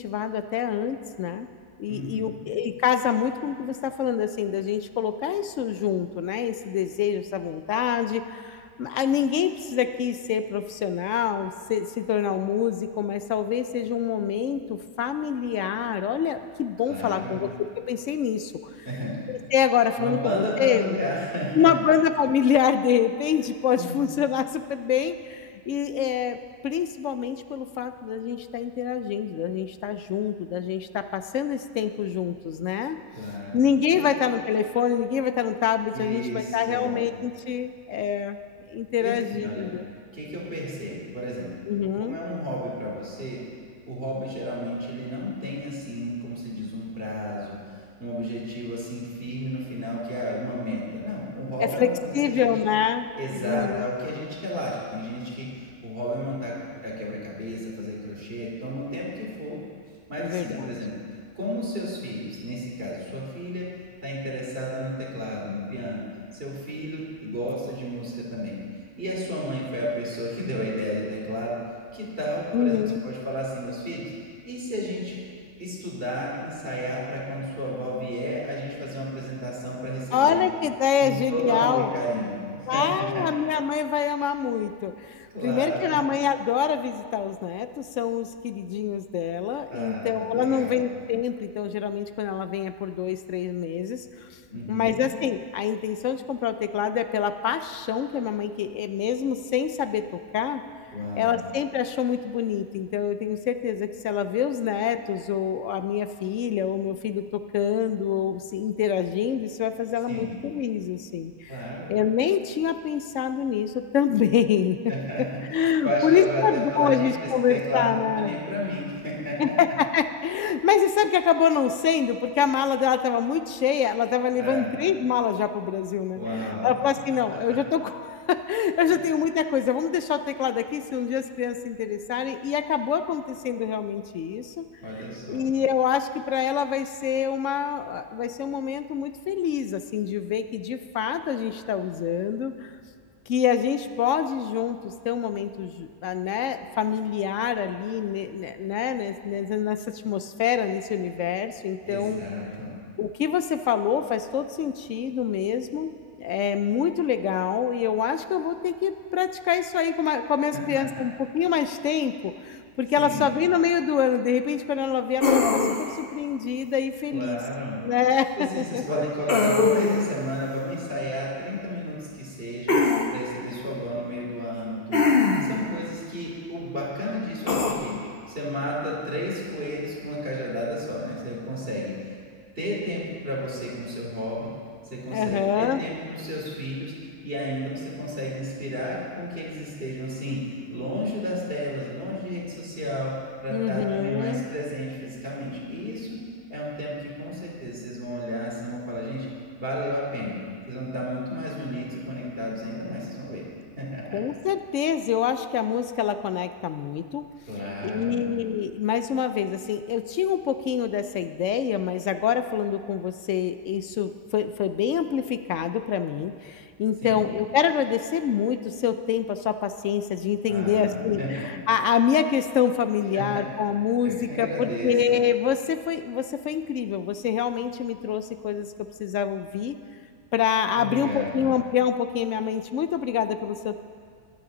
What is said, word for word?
motivado até antes, né? E, e, o- e casa muito com o que você está falando, assim, da gente colocar isso junto, né? Esse desejo, essa vontade. Ah, ninguém precisa aqui ser profissional, se, se tornar um músico, mas talvez seja um momento familiar. Olha, que bom falar com você, porque eu pensei nisso. Pensei agora Uma falando com banda você, familiar. uma banda familiar, de repente, pode funcionar super bem, e é, principalmente pelo fato da gente estar interagindo, da gente estar junto, da gente estar passando esse tempo juntos, né? Claro. Ninguém vai estar no telefone, ninguém vai estar no tablet, a gente vai estar Isso. realmente é, E assim, olha, interagindo. o que que eu percebo? Por exemplo, como é Uhum, um hobby para você, o hobby geralmente ele não tem assim, como se diz, um prazo, um objetivo assim firme no final que é uma meta. Não, o é hobby é uma coisa que a flexível, gente né? exato, é Uhum, o que a gente relaxa. Tem gente que o hobby é montar eh, quebra-cabeça, fazer crochê, toma o tempo que for. Mas é assim, por verdade. exemplo, como os seus filhos, nesse caso, sua filha está interessada no teclado, no piano, seu filho gosta de música também. E a sua mãe foi a pessoa que deu a ideia do teclado. Que tal, por exemplo, você Uhum, pode falar assim, meus filhos, e se a gente estudar, ensaiar para quando sua avó vier, a gente fazer uma apresentação para recebê-la olha que ideia com todo o amor e genial! carinho? Ah, a minha mãe vai amar muito. Primeiro que a minha Claro. mãe adora visitar os netos, são os queridinhos dela, então Ah, ela não legal. vem sempre, então geralmente quando ela vem é por dois, três meses. Mas Uhum. assim, a intenção de comprar o teclado é pela paixão que a minha mãe, que é mesmo sem saber tocar, ela Uau. sempre achou muito bonito. Então eu tenho certeza que se ela vê os netos, ou a minha filha, ou meu filho tocando, ou se interagindo, isso vai fazer ela muito Sim, feliz, assim. claro. Eu nem tinha pensado nisso também. Eu acho Por que isso agora é até bom falar, a gente, gente esse teclado conversar, não tá né. nem para mim. Mas você sabe que acabou não sendo, porque a mala dela estava muito cheia, ela estava levando É. três malas já para o Brasil, né. Ela Uau. falou assim: "Não, eu já tô com eu já tenho muita coisa, vamos deixar o teclado aqui, se um dia as crianças se interessarem", e acabou acontecendo realmente isso. Olha só. E eu acho que para ela vai ser uma vai ser um momento muito feliz, assim, de ver que de fato a gente está usando, que a gente pode juntos ter um momento ju ah, né, familiar ali, ne ne né, nes nessa nessa atmosfera, nesse universo. Então, Exato. o que você falou faz todo sentido mesmo, é muito legal, e eu acho que eu vou ter que praticar isso aí com a com as minhas crianças um pouquinho mais tempo, porque ela só vem Sim. no meio do ano, de repente quando ela vê, ela vai ficar super surpreendida e feliz, Claro. Tipo né. assim, vocês podem colocar uma vez na semana, vamos ensaiar trinta minutos que seja, para receber sua avó no meio do ano, tudo. São coisas que o bacana disso é o quê? Você mata três coelhos com uma cajadada só, né? Você consegue ter tempo para você com o seu hobby, você consegue ter Aham. tempo com os seus filhos e ainda você consegue inspirar com que eles estejam assim, longe das telas, longe de rede social, para estar também mais Uhum. presente fisicamente. E isso é um tempo que com certeza vocês vão olhar assim e vão falar, gente, valeu a pena. Vocês vão estar muito mais unidos e conectados ainda mais, vocês vão ver. Com certeza, eu acho que a música ela conecta muito. Claro. E mais uma vez, assim, eu tinha um pouquinho dessa ideia, mas agora falando com você, isso foi, foi bem amplificado para mim. Então, eu Sim. quero agradecer muito o seu tempo, a sua paciência de entender Ah, assim a, a minha questão familiar com a eu que música, agradeço. porque você foi, você foi incrível. Você realmente me trouxe coisas que eu precisava ouvir para abrir um pouquinho, Obrigado. ampliar um pouquinho a minha mente. Muito obrigada pelo seu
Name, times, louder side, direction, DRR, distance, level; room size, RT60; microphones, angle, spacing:
voice 1, 0.0-1.5 1.8-18.5 19.3-20.8 21.5-26.4 26.6-33.0 33.5-38.4 38.7-39.8 41.7-42.2 51.6-53.1 53.4-53.9 60.2-60.8 72.5-73.0 80.1-81.9 82.7-94.0 94.7-100.6 101.1-111.6 111.9-114.8 115.5-118.3 119.4-134.6 135.3-142.7 143.3-152.2 153.0-155.9 156.2-167.4 167.8-168.8 177.9-178.0 185.1-185.8 193.5-194.4 204.1-207.2 207.6-228.7 229.0-229.8 230.3-233.8, left 9 dB, 70° left, 11 dB, 0.9 m, -26 dB
voice 2, 1.9-2.4 16.9-17.4 18.8-19.1 20.0-21.7 23.7-24.0 33.1-33.6 33.9-34.0 35.9-37.0 39.0-39.7 40.1-41.5 42.0-43.4 43.9-47.6 48.0-52.5 53.2-56.5 56.8-59.6 60.1-60.9 61.3-63.7 64.0-66.0 66.4-68.6 69.0-71.6 71.9-74.1 74.4-75.3 75.6-80.4 81.0-83.3 85.3-86.0 89.7-90.8 94.5-95.0 100.9-101.4 110.1-110.3 111.5-111.9 114.9-115.2 115.8-117.1 117.5-119.5 124.3-124.7 126.1-126.7 128.9-129.0 134.8-135.4 151.8-152.7 160.5-161.0 162.9-163.3 167.1-167.8 168.4-172.8 173.1-175.1 175.4-177.9 178.3-182.1 182.6-184.5 184.9-186.9 187.2-193.1 193.4-196.2 196.5-199.3 199.6-200.4 200.7-203.4 203.8-204.2 207.5-208.2 217.0-217.3 220.5-221.4 223.1-223.4 224.0-224.9 230.7-231.5, equal, 45° right, -4 dB, 3.0 m, -32 dB
sound 1, 165.2-166.0 169.3-170.1 172.7-173.1 174.9-175.6 177.5-177.7, left 4 dB, 45° left, 1.3 m, -21 dB
21.5 x 9.2 x 3.9 m, 2.1 s
omnidirectional pair, 1.4 m